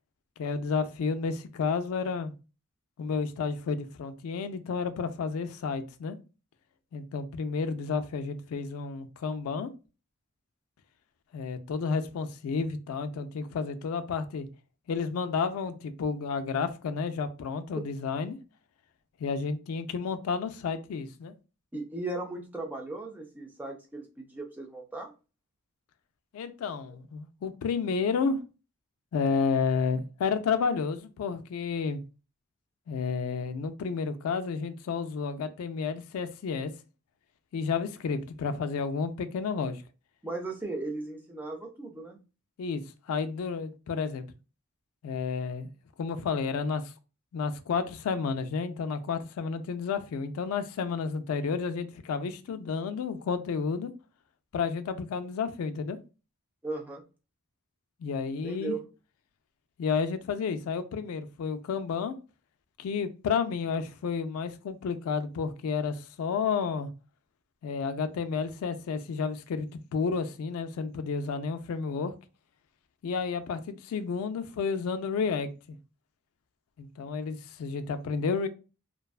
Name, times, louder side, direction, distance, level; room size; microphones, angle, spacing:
voice 1, 0.4-2.3 3.0-6.2 6.9-9.7 11.3-14.5 14.9-18.4 19.2-21.3 26.3-28.4 29.1-32.0 32.9-36.7 37.5-39.8 42.6-42.8 43.1-44.3 45.0-45.7 46.0-46.8 47.3-53.9 54.5-56.0 58.0-58.8 59.8-62.2 62.8-66.9 67.6-72.1 73.0-75.5 76.8-78.5, left 5 dB, 80° left, 0.3 m, -31 dB
voice 2, 21.7-25.1 40.2-42.2 56.6-57.0 58.4-58.9, right 2 dB, 10° right, 0.4 m, -37 dB
2.5 x 2.2 x 2.3 m
head